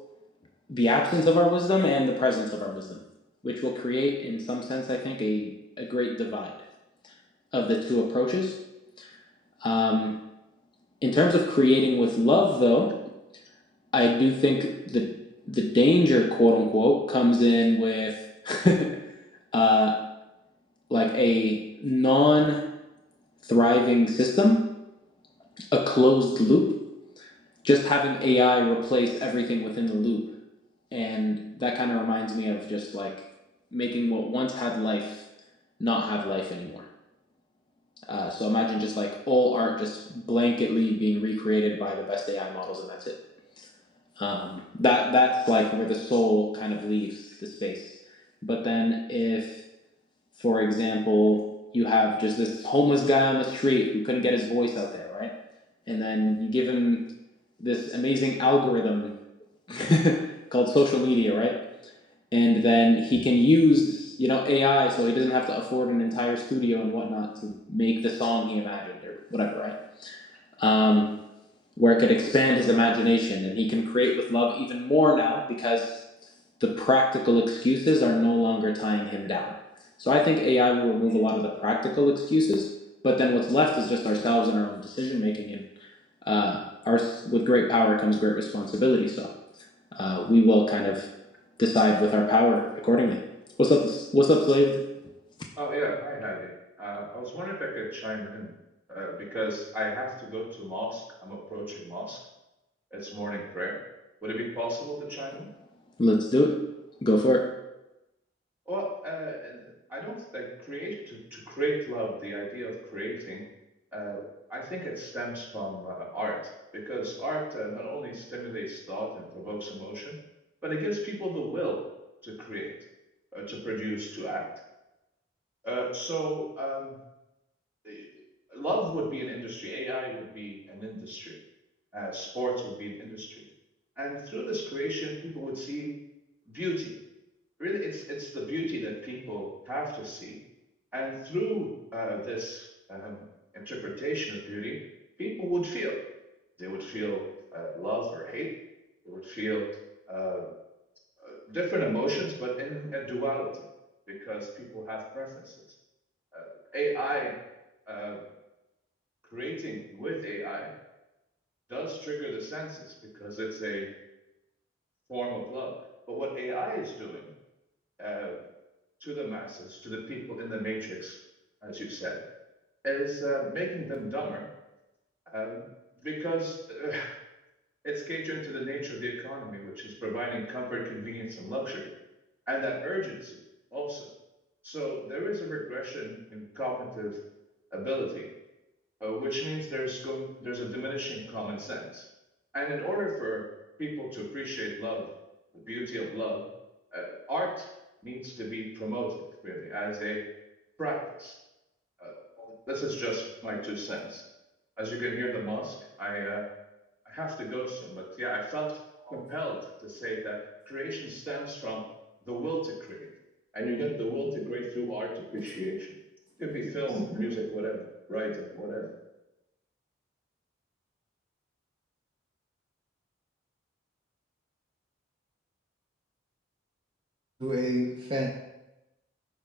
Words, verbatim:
the absence of our wisdom and the presence of our wisdom, which will create, in some sense, I think, a, a great divide of the two approaches. Um, in terms of creating with love, though, I do think the, the danger, quote-unquote, comes in with uh, like a non-thriving system, a closed loop, just having A I replace everything within the loop. And that kind of reminds me of just like making what once had life not have life anymore. Uh, so imagine just like all art just blanketly being recreated by the best A I models, and that's it. Um, that that's like where the soul kind of leaves the space. But then if, for example, you have just this homeless guy on the street who couldn't get his voice out there, right? And then you give him this amazing algorithm called social media, right? And then he can use, you know, A I, so he doesn't have to afford an entire studio and whatnot to make the song he imagined or whatever, right? Um, where it could expand his imagination, and he can create with love even more now because the practical excuses are no longer tying him down. So I think A I will remove a lot of the practical excuses, but then what's left is just ourselves and our own decision making, and uh, our, with great power comes great responsibility. So uh, we will kind of decide with our power accordingly. What's up, what's up, Slave? Oh yeah, hi Nadia. Uh, I was wondering if I could chime in uh, because I have to go to mosque. I'm approaching mosque. It's morning prayer. Would it be possible to chime in? Let's do it. Go for it. Well, uh, I don't like create to, to create love. The idea of creating, uh, I think it stems from uh, art, because art uh, not only stimulates thought and provokes emotion, but it gives people the will to create, uh, to produce, to act. Uh, so um, love would be an industry, A I would be an industry, uh, sports would be an industry. And through this creation, people would see beauty. Really, it's, it's the beauty that people have to see. And through uh, this um, interpretation of beauty, people would feel. They would feel uh, love or hate. They would feel uh, different emotions, but in a duality, because people have preferences. Uh, A I, uh, creating with A I, does trigger the senses because it's a form of love. But what A I is doing uh, to the masses, to the people in the matrix, as you said, is uh, making them dumber um, because uh, it's catering to the nature of the economy, which is providing comfort, convenience, and luxury, and that urgency also. So there is a regression in cognitive ability, uh, which means there's going, there's a diminishing common sense. And in order for people to appreciate love, the beauty of love, uh, art needs to be promoted really as a practice. Uh, this is just my two cents. As you can hear the mosque, I, uh, I have to go soon, but yeah, I felt compelled to say that creation stems from the will to create. And you get the will to create through art appreciation. It could be film, music, whatever, writing, whatever. To a fan.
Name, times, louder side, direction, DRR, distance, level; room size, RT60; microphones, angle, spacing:
voice 1, 0.7-3.0 3.4-5.5 5.8-6.6 7.5-8.6 9.0-9.2 9.6-10.2 11.0-13.0 13.9-15.2 15.5-19.0 19.5-20.1 20.9-22.7 23.4-24.7 25.6-26.8 27.2-27.3 27.6-30.4 30.9-33.2 33.7-35.2 35.8-36.9 38.1-43.2 44.2-48.0 48.4-49.6 50.4-55.3 55.9-57.1 57.6-59.2 59.7-61.7 62.3-70.3 70.6-71.2 71.8-76.0 76.6-79.6 80.0-82.7 83.0-85.9 86.2-89.3 89.9-91.1 91.6-93.2 93.6-94.9 106.0-106.7 107.0-107.5, left 1 dB, 25° left, 2 dB, 0.4 m, -24 dB
voice 2, 95.6-96.5 96.8-98.5 98.9-102.2 102.9-103.8 104.2-105.5 108.7-113.4 113.9-116.4 116.7-120.1 120.6-121.8 122.2-122.7 123.3-124.4 125.6-127.0 127.8-128.1 128.5-131.4 131.9-133.4 134.0-135.9 136.5-137.0 137.6-140.4 140.9-143.2 143.5-144.7 145.2-146.0 146.6-147.2 147.5-148.5 149.0-149.6 150.1-150.5 151.2-153.6 154.1-155.5 156.3-157.3 157.9-158.2 159.3-160.7 161.7-163.9 165.1-165.7 166.1-167.3 168.0-168.4 169.0-171.2 171.6-172.2 172.8-174.5 175.3-175.7 176.0-177.1 177.8-181.9 182.5-183.4 183.7-184.1 184.6-187.2 187.7-188.3 189.0-192.0 192.5-193.4 193.8-195.0 195.7-196.4 196.9-197.7 198.0-199.1 199.4-200.2 200.8-201.3 202.0-204.2 204.8-206.4 207.0-208.8 209.0-210.4 210.7-211.8 212.2-213.1 213.5-215.9 216.4-218.9, right 1 dB, 10° right, -6 dB, 1.6 m, -34 dB
voice 3, 227.4-228.3, equal, 25° right, 0 dB, 0.6 m, -29 dB
12.0 x 4.9 x 2.3 m, 0.94 s
head